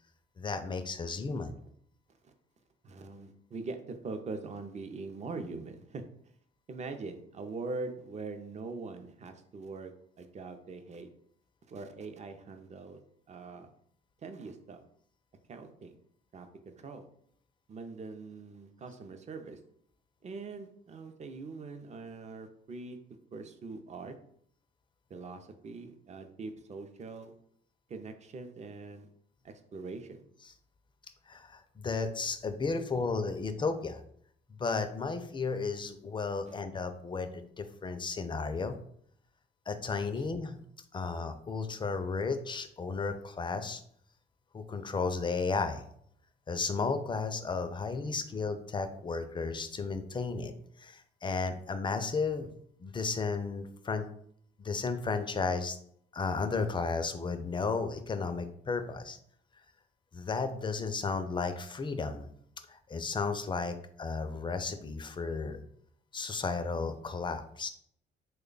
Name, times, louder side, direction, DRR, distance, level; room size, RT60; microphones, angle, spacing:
voice 1, 0.4-1.5 31.3-34.0 34.6-38.7 39.7-40.6 40.9-43.8 44.5-45.8 46.5-50.5 50.8-52.5 52.8-54.1 54.6-55.8 56.1-59.2 60.1-62.3 62.7-65.6 66.1-67.7, left 4 dB, 25° left, 9 dB, 0.4 m, -33 dB
voice 2, 2.8-6.0 6.7-11.1 11.7-13.0 13.3-13.7 14.2-14.8 15.5-15.9 16.3-16.5 16.8-17.1 17.7-19.6 20.2-23.0 23.3-24.1 25.1-27.3 27.9-29.1 29.4-30.2 36.5-36.6, right 3 dB, 35° right, 7 dB, 0.5 m, -42 dB
3.2 x 2.2 x 3.8 m, 0.66 s
cardioid pair, 90°, 20 cm